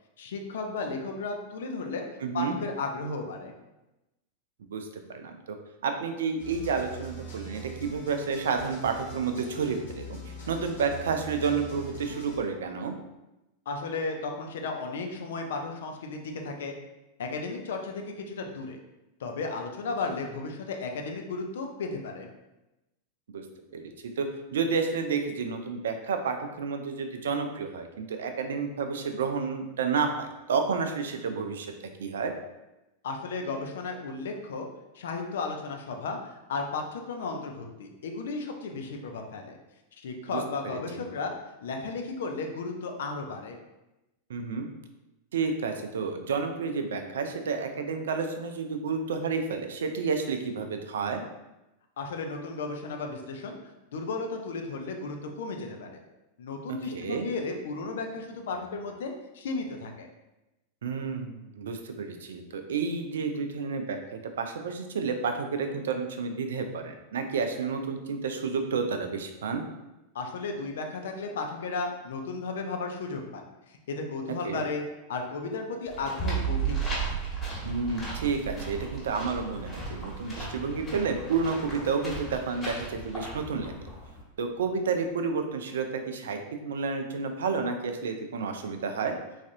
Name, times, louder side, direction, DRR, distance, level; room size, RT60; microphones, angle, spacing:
voice 1, 0.2-2.1 2.3-3.5 13.7-16.7 17.2-18.8 19.2-22.3 33.0-34.7 34.9-39.6 40.0-41.3 41.6-43.6 52.0-53.6 53.9-56.0 56.4-60.1 70.1-74.8 75.1-77.0, left 3 dB, 60° left, 3 dB, 0.4 m, -34 dB
voice 2, 2.2-2.6 4.6-5.6 5.8-10.2 10.5-13.0 23.3-23.4 23.7-31.7 32.0-32.3 40.3-41.0 44.3-44.7 45.3-51.2 56.7-57.3 60.8-69.7 74.4-74.6 77.6-83.7 84.4-89.1, right 5 dB, 60° right, 6 dB, 0.4 m, -30 dB
sound 1, 6.4-12.4, right 1 dB, 75° left, 1.2 m, -42 dB
sound 2, 75.9-84.2, left 1 dB, 15° left, 1.2 m, -39 dB
sound 3, 76.2-83.4, right 10 dB, 40° right, 0.8 m, -35 dB
4.0 x 2.5 x 2.6 m, 0.97 s
figure-of-eight pair, 90°, 0 cm